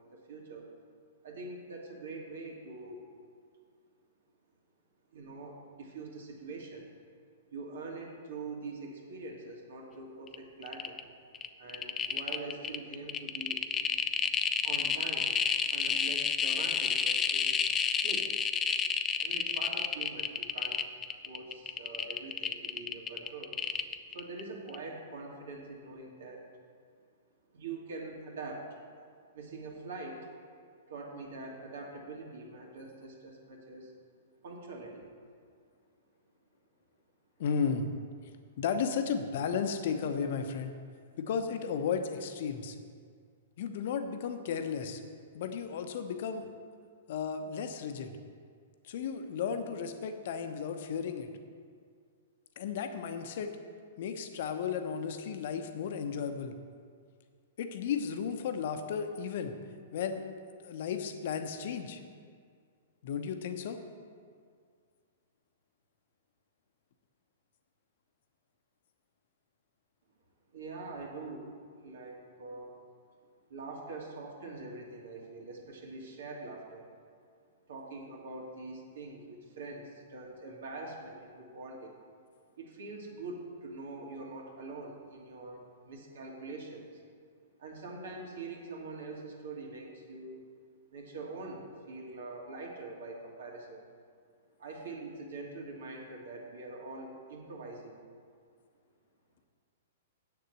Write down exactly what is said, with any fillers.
in the future. I think that's a great way to, you know, diffuse the situation. You earn it through these experiences, not through perfect planning. And while I still aim to be on time, I am less dramatic when things slip. I mean, it's part of human. You can't force uh, everything to be in your control. So there is a quiet confidence in knowing that you can adapt. Missing a flight taught me that adaptability matters just as much as punctuality. Mm. That is such a balanced takeaway, my friend, because it avoids extremes. You do not become careless, but you also become uh, less rigid. So you learn to respect time without fearing it. And that mindset makes travel and honestly life more enjoyable. It leaves room for laughter even when life's plans change. Don't you think so? Yeah, I do. Like, uh, laughter softens everything, I feel, especially shared laughter. Talking about these things with friends turns embarrassment into bonding. It feels good to know you're not alone in your miscalculations. And sometimes hearing someone else's story makes you makes your own feel uh, lighter by comparison. I feel it's a gentle reminder that we are all improvising.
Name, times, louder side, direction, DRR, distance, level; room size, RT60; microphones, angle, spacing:
voice 1, 0.1-0.7 1.2-3.0 5.1-6.9 7.5-11.0 11.6-13.6 14.6-15.4 15.7-18.3 19.2-20.8 21.2-23.5 24.1-26.4 27.5-28.7 29.3-30.3 30.9-33.9 34.4-35.1 70.5-71.5 71.8-72.8 73.5-76.9 77.7-81.9 82.6-87.0 87.6-90.4 90.9-93.8 94.6-98.0, right 3 dB, 70° right, -1 dB, 2.4 m, -44 dB
sound 1, 10.3-10.4 10.6-11.0 11.3-24.4 24.7-24.8, left 6 dB, 20° left, 0.5 m, -30 dB
voice 2, 37.4-37.9 38.6-40.8 41.2-42.8 43.6-45.0 45.3-46.5 47.1-48.1 48.8-51.3 52.6-53.6 54.0-56.6 57.6-59.5 59.9-60.3 60.6-62.0 63.0-63.8, left 6 dB, 60° left, 7 dB, 1.0 m, -34 dB
7.8 x 7.0 x 7.9 m, 2.1 s
hypercardioid pair, 115°, 0 cm